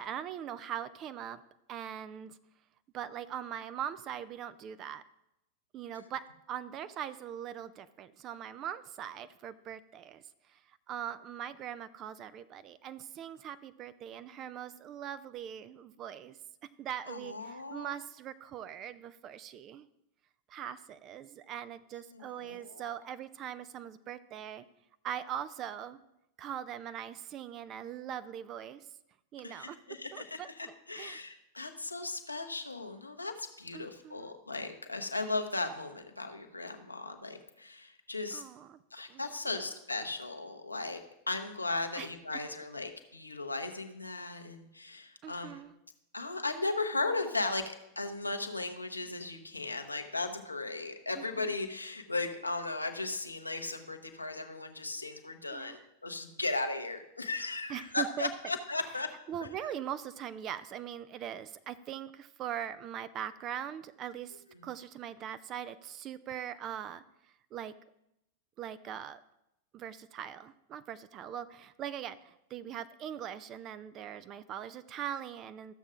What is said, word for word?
and I don't even know how it came up, and but, like, on my mom's side, we don't do that, you know, but on their side, it's a little different. So on my mom's side, for birthdays, uh, my grandma calls everybody and sings happy birthday in her most lovely voice that we Oh. must record before she passes. And it just always, so every time it's someone's birthday, I also call them and I sing in a lovely voice, you know. That's so special. No, that's hmm beautiful. Like, I s I love that moment about your grandma, like, just Oh, thank that's so you. special. Like, I'm glad that you guys are, like, utilizing that and, um, hmm I I've never heard of that, like, as much languages as you can, like, that's great. Everybody, hmm like, I don't know, I've just seen, like, some birthday parties, everyone just sings, "We're done. Yeah. Let's just get out of here." Well, really, most of the time, yes. I mean, it is. I think for my background, at least closer to my dad's side, it's super uh like like uh versatile. Not versatile. Well, like again, the, we have English and then there's my father's Italian and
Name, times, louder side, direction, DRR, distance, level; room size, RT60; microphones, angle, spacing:
voice 1, 0.0-1.4 1.7-2.4 2.9-5.0 5.7-16.4 16.8-19.8 20.5-24.6 25.0-26.0 26.4-28.9 29.3-29.8 30.1-30.5 30.9-31.2 33.7-34.3 38.3-38.8 39.1-39.5 41.9-42.1 45.2-45.7 51.2-51.5 55.5-55.9 57.7-58.3 59.3-67.8 68.6-69.2 69.7-75.7, right 10 dB, 35° right, 15 dB, 0.4 m, -41 dB
voice 2, 17.1-17.9 22.1-23.0 29.4-38.4 38.9-41.0 41.3-45.6 46.1-59.1 59.4-59.5 64.6-64.7, left 3 dB, 85° left, 6 dB, 0.8 m, -36 dB
14.0 x 7.2 x 2.5 m, 0.84 s
figure-of-eight pair, 90°, 0 cm